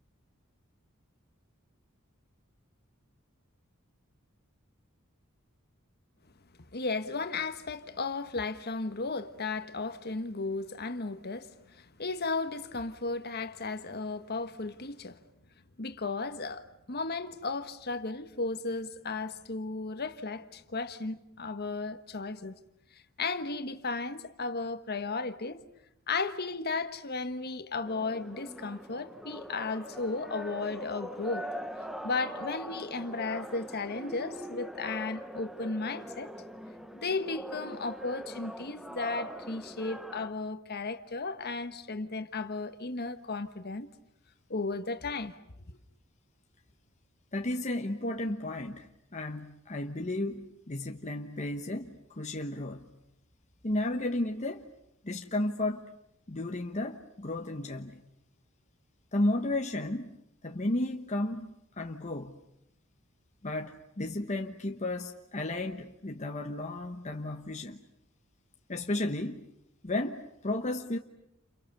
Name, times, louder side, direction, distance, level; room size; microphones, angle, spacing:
voice 1, 6.7-15.2 15.8-22.6 23.2-25.6 26.1-31.5 32.0-36.3 36.9-43.9 44.5-45.3, left 3 dB, 50° left, 1.4 m, -35 dB
sound 1, 27.8-40.3, equal, ahead, 1.1 m, -42 dB
voice 2, 47.3-52.9 53.6-54.7 55.0-55.9 56.3-58.0 59.1-60.2 60.4-62.4 63.4-67.8 68.7-69.5 69.8-71.0, left 1 dB, 35° left, 1.1 m, -33 dB
29.5 x 29.0 x 6.8 m
head